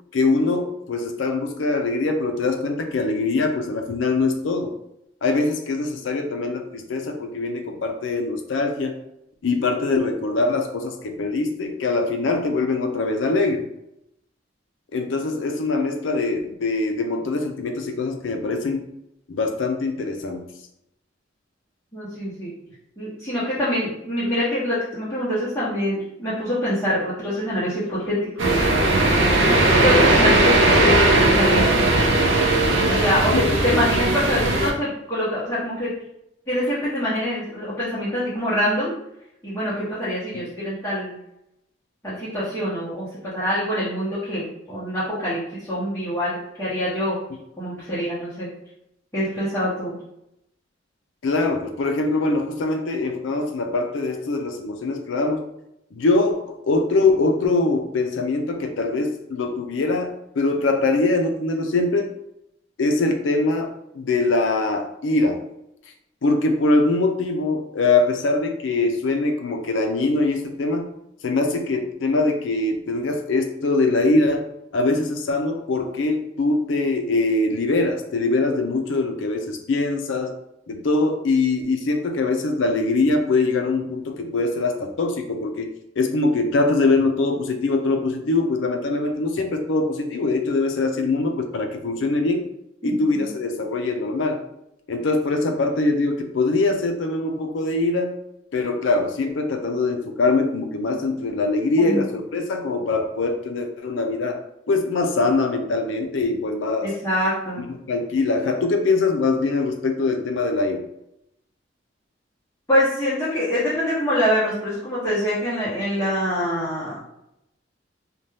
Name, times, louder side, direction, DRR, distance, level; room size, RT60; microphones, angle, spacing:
voice 1, 0.1-4.7 5.2-9.0 9.4-13.7 14.9-18.9 19.3-20.5 33.3-33.8 40.3-40.5 51.2-55.4 55.9-62.1 62.8-65.4 66.2-70.9 71.2-74.4 74.7-80.3 80.7-85.7 86.0-92.4 92.8-94.4 94.9-98.1 98.5-104.4 104.7-106.9 107.6-110.8, left 3 dB, 85° left, 5 dB, 0.5 m, -23 dB
voice 2, 21.9-22.5 23.0-28.2 28.4-28.6 29.5-31.8 32.8-35.9 36.5-38.9 39.4-41.2 42.0-45.4 45.7-47.2 47.6-48.5 49.1-49.9 92.8-93.2 101.8-102.1 106.8-107.6 112.7-117.0, equal, 15° left, -12 dB, 0.9 m, -25 dB
sound 1, 28.4-34.7, right 2 dB, 90° right, 0.5 m, -18 dB
2.7 x 2.3 x 3.2 m, 0.82 s
head